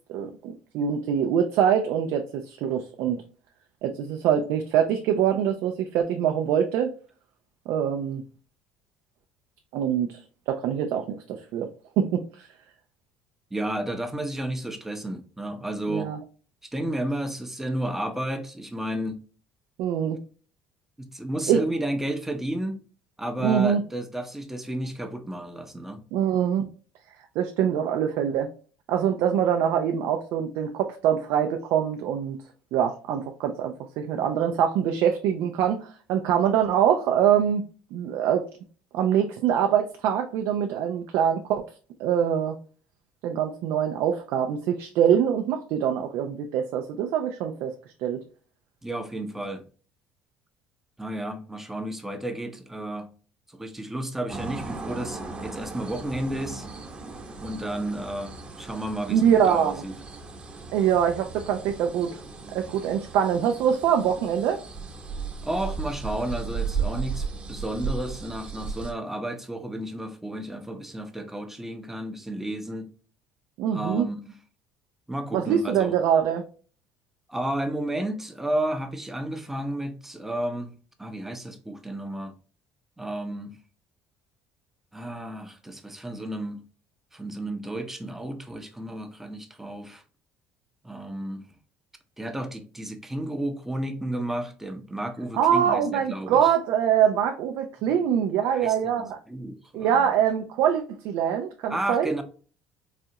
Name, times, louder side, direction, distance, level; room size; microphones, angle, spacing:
voice 1, 0.1-3.2 3.8-6.9 7.7-8.2 9.7-10.2 10.5-11.2 11.5-11.7 12.0-12.5 15.9-16.2 19.8-20.2 21.5-21.6 23.4-23.8 26.1-26.7 27.4-28.5 28.9-32.4 32.7-37.7 37.9-38.5 38.9-41.7 42.0-42.6 43.2-47.7 48.0-48.2 59.1-59.8 60.7-62.1 62.5-64.6 73.6-74.0 75.3-76.4 95.4-99.2 99.7-102.1, right 9 dB, 75° right, 0.4 m, -24 dB
voice 2, 13.5-16.1 16.6-19.2 21.0-22.8 23.2-26.0 48.8-49.6 51.0-53.1 53.5-56.7 57.4-59.9 65.4-72.9 73.7-74.2 75.1-76.0 77.3-80.7 81.0-82.3 83.0-83.5 84.9-86.6 87.1-90.0 90.8-91.4 92.2-96.5 97.9-98.0 98.5-100.1 101.7-102.2, right 1 dB, 10° right, 0.6 m, -32 dB
sound 1, 54.3-68.9, right 5 dB, 30° right, 1.0 m, -36 dB
4.1 x 2.4 x 2.7 m
supercardioid pair, 100°, 4 cm